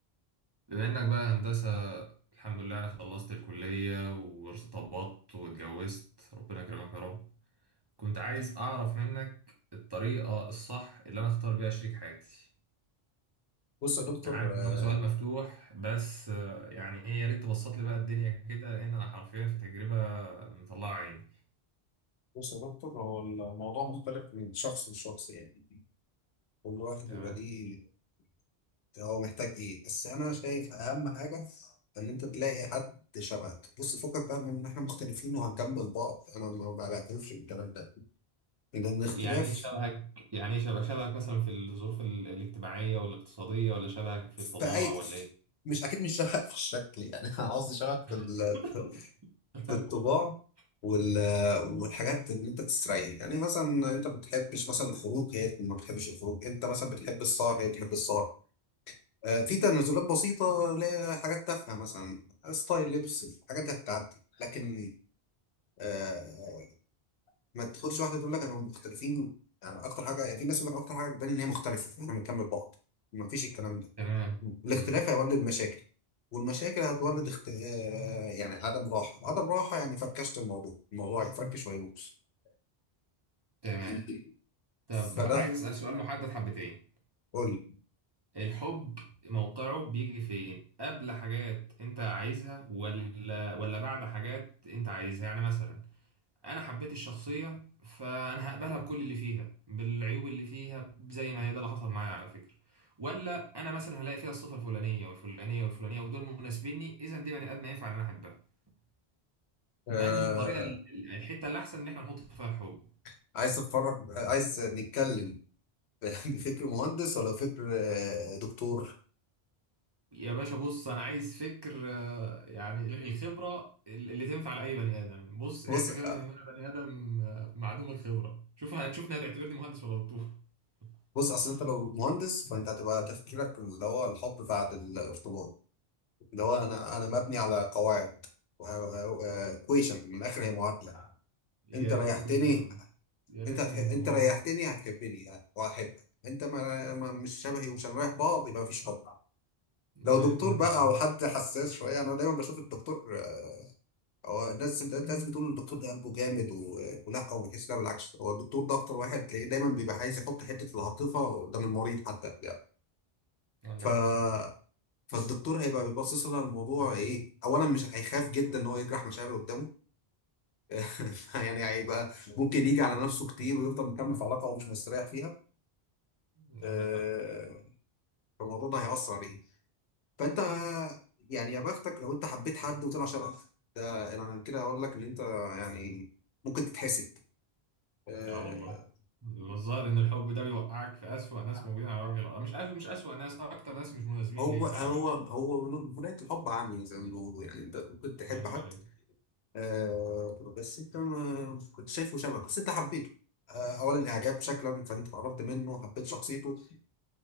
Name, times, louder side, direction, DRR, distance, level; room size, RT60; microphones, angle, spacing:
voice 1, 0.7-7.2 8.0-9.4 9.7-12.5 14.2-21.2 27.1-27.4 39.0-45.2 48.1-48.2 48.5-48.9 49.5-49.8 74.0-74.4 74.7-74.9 83.6-84.0 84.9-86.8 88.3-95.9 96.4-102.4 102.7-108.4 110.0-112.8 120.1-130.4 130.8-130.9 141.7-142.6 143.3-144.2 150.0-150.6 163.6-163.9 176.4-177.0 188.2-188.8 189.2-195.0 198.2-198.8, right 5 dB, 30° right, 0 dB, 0.6 m, -36 dB
voice 2, 13.8-15.0 22.3-25.8 26.6-27.8 28.9-37.8 38.7-39.6 44.6-45.1 45.7-48.9 49.7-50.3 50.8-58.3 59.2-64.0 64.4-64.9 65.8-66.7 67.5-69.3 69.6-72.7 73.1-73.9 74.4-75.8 76.3-82.1 83.9-84.2 85.2-85.5 87.3-87.6 109.9-110.7 113.0-115.4 116.0-118.9 125.7-126.2 131.1-135.5 136.3-138.1 138.6-141.1 141.7-142.6 143.5-145.9 146.2-149.2 150.0-153.7 154.2-162.6 163.8-164.5 165.1-169.7 170.7-175.3 176.6-177.6 178.4-179.4 180.2-181.0 181.3-183.4 183.8-186.0 186.4-187.0 188.1-188.8 191.6-191.7 194.4-198.6 199.5-203.1 203.5-206.6, left 4 dB, 85° left, 4 dB, 1.0 m, -33 dB
3.3 x 2.2 x 3.2 m, 0.39 s
omnidirectional pair, 1.1 m